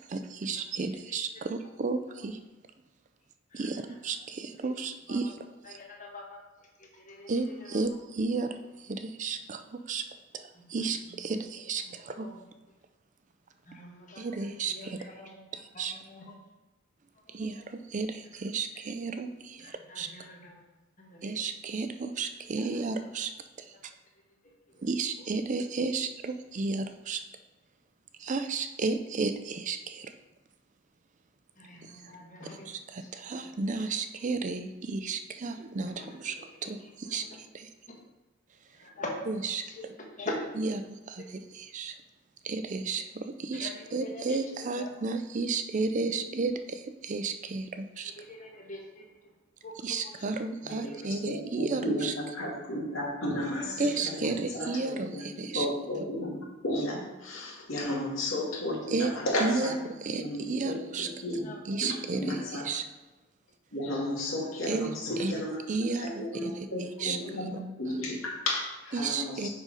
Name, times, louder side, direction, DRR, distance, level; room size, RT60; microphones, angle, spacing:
voice 1, 0.1-2.4 3.5-5.4 5.7-5.8 7.3-10.1 10.3-12.3 14.2-15.1 15.8-16.0 17.3-20.1 21.2-23.3 23.6-23.7 24.8-27.2 28.2-30.1 31.8-31.9 32.7-36.4 36.6-37.3 37.5-37.7 39.3-39.9 40.5-42.0 42.4-48.1 49.8-52.1 53.8-55.7 58.9-61.1 61.6-62.9 64.7-65.3 65.7-67.2 67.9-68.0 68.9-69.5, right 4 dB, 40° right, 9 dB, 0.5 m, -33 dB
voice 2, 5.6-6.2 7.1-7.3 12.2-12.3 13.7-14.3 14.7-15.4 15.7-16.3 19.9-20.5 21.0-21.3 22.6-22.7 31.6-32.7 38.8-39.2 39.8-39.9 40.2-40.3 43.6-44.2 44.8-44.9 48.2-48.8 49.6-49.7 50.7-51.0 53.6-53.9 61.4-61.6, left 2 dB, 40° left, -1 dB, 1.4 m, -42 dB
voice 3, 50.6-52.0 52.3-59.7 60.2-61.5 61.8-62.7 63.7-65.6 66.0-69.5, left 1 dB, 85° left, -3 dB, 2.3 m, -33 dB
6.4 x 5.2 x 4.9 m, 1.1 s
head